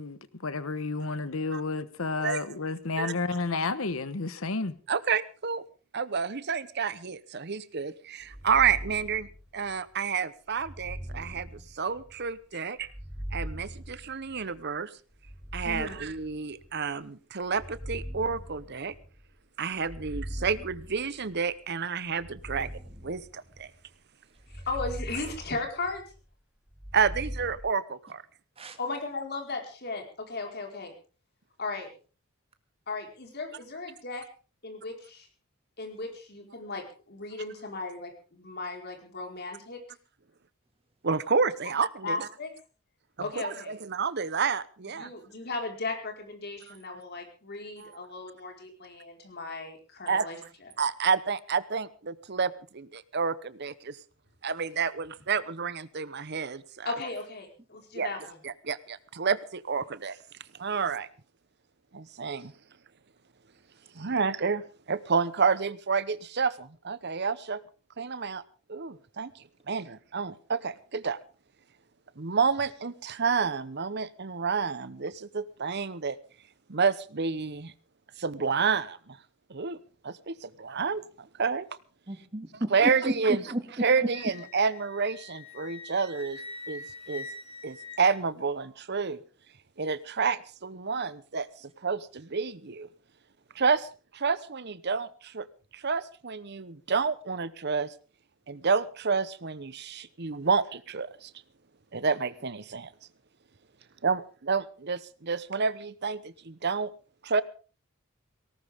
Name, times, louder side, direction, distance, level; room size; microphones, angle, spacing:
voice 1, 0.0-4.7, left 3 dB, 75° left, 1.2 m, -31 dB
voice 2, 4.9-5.6 5.9-9.3 9.5-11.5 11.8-12.9 13.3-14.9 15.5-18.9 19.6-22.7 23.0-23.7 26.9-28.2 41.0-42.3 43.7-45.1 47.8-47.9 50.1-50.3 50.8-54.0 54.4-56.9 58.0-58.1 58.4-60.2 60.6-61.1 61.9-62.5 64.0-67.6 68.0-68.4 68.7-69.3 69.7-71.2 72.2-76.2 76.7-77.7 78.2-79.2 79.5-79.8 80.0-81.7 82.7-83.4 83.8-86.4 86.7-87.3 87.6-89.2 89.8-91.5 91.8-92.9 93.5-93.9 94.1-95.5 95.7-97.9 98.5-101.3 101.9-102.9 104.0-106.9 107.2-107.4, right 5 dB, 55° right, 0.9 m, -29 dB
sound 1, 8.2-9.8 10.6-12.3 12.8-14.6 15.2-16.8 17.5-19.2 19.8-21.4 22.2-23.8 24.4-26.2 26.7-27.6, equal, 5° right, 1.0 m, -41 dB
voice 3, 15.6-15.9 24.5-26.0 28.8-30.9 31.6-31.9 32.9-34.3 34.6-35.3 35.8-39.8 42.0-42.5 43.2-43.8 44.9-50.7 56.8-58.4, left 3 dB, 50° left, 4.6 m, -36 dB
voice 4, 82.1-84.1, right 1 dB, 30° right, 2.1 m, -32 dB
Wind instrument woodwind instrument, 84.1-88.7, left 3 dB, 30° left, 5.4 m, -44 dB
18.5 x 18.5 x 3.6 m
head